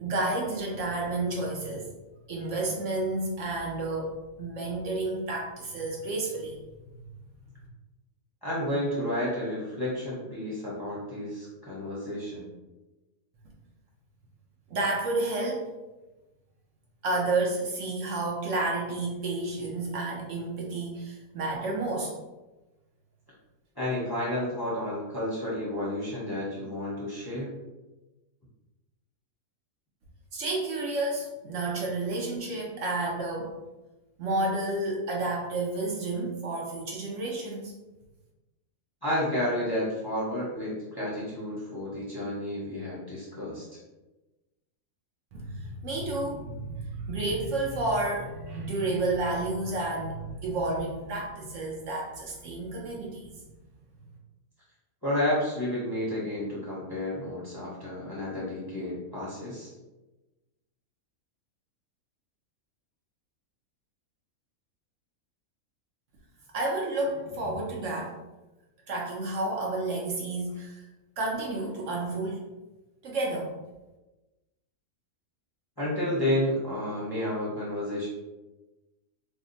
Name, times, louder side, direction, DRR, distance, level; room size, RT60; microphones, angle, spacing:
voice 1, 0.0-1.9 2.3-6.6 14.7-15.7 17.0-22.2 30.3-33.5 34.2-37.7 45.3-53.3 66.5-68.2 68.9-70.8 71.2-72.4 73.0-73.5, right 2 dB, 70° right, -1 dB, 0.8 m, -31 dB
voice 2, 8.4-12.4 23.8-27.5 39.0-43.7 55.0-59.7 75.8-78.1, left 1 dB, 20° left, -7 dB, 0.6 m, -31 dB
2.7 x 2.0 x 3.9 m, 1.1 s
omnidirectional pair, 1.5 m